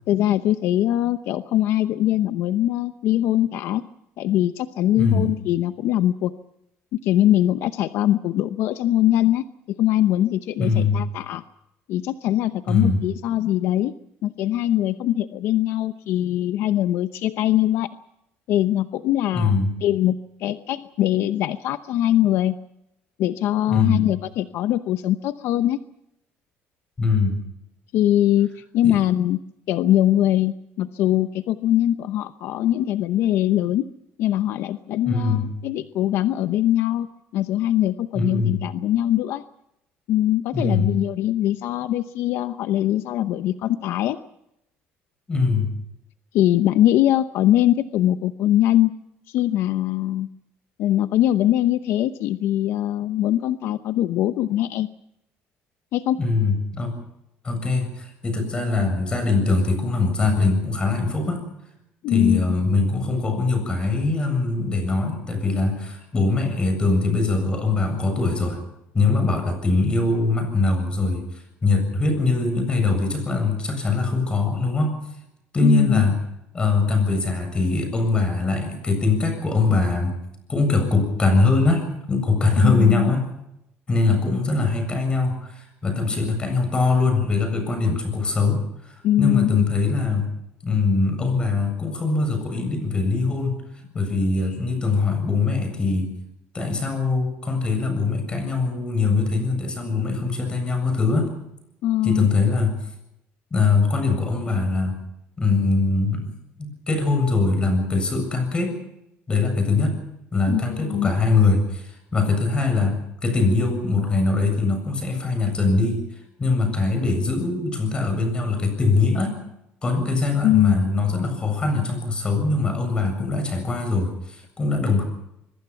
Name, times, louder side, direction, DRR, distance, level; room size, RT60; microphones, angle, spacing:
voice 1, 0.1-3.8 4.2-6.3 7.0-11.4 11.9-13.9 14.2-17.9 18.5-19.5 19.8-22.6 23.2-25.8 27.9-28.5 28.7-29.4 29.7-33.8 34.2-37.1 37.3-39.4 40.1-44.2 46.3-48.9 49.3-50.3 50.8-54.9 55.9-56.2 62.0-62.5 75.6-76.1 82.6-83.1 89.0-89.6 101.8-102.3 110.5-111.1 120.4-120.8, left 13 dB, 65° left, 11 dB, 0.8 m, -22 dB
voice 2, 5.0-5.3 10.6-11.0 12.7-13.0 19.3-19.7 23.7-24.1 27.0-27.4 28.8-29.0 35.1-35.5 38.1-38.6 40.5-40.9 45.3-45.7 56.2-57.0 57.4-61.5 62.1-68.6 68.9-75.0 75.5-76.2 76.5-80.2 80.5-83.2 83.9-90.3 90.6-93.6 93.9-96.1 96.5-101.4 102.0-102.8 103.5-105.0 105.4-106.3 106.6-108.8 109.3-110.0 110.3-116.0 116.4-119.4 119.8-125.0, left 3 dB, 20° left, 6 dB, 7.6 m, -22 dB
24.5 x 22.5 x 5.8 m, 0.84 s
cardioid pair, 145°, 5 cm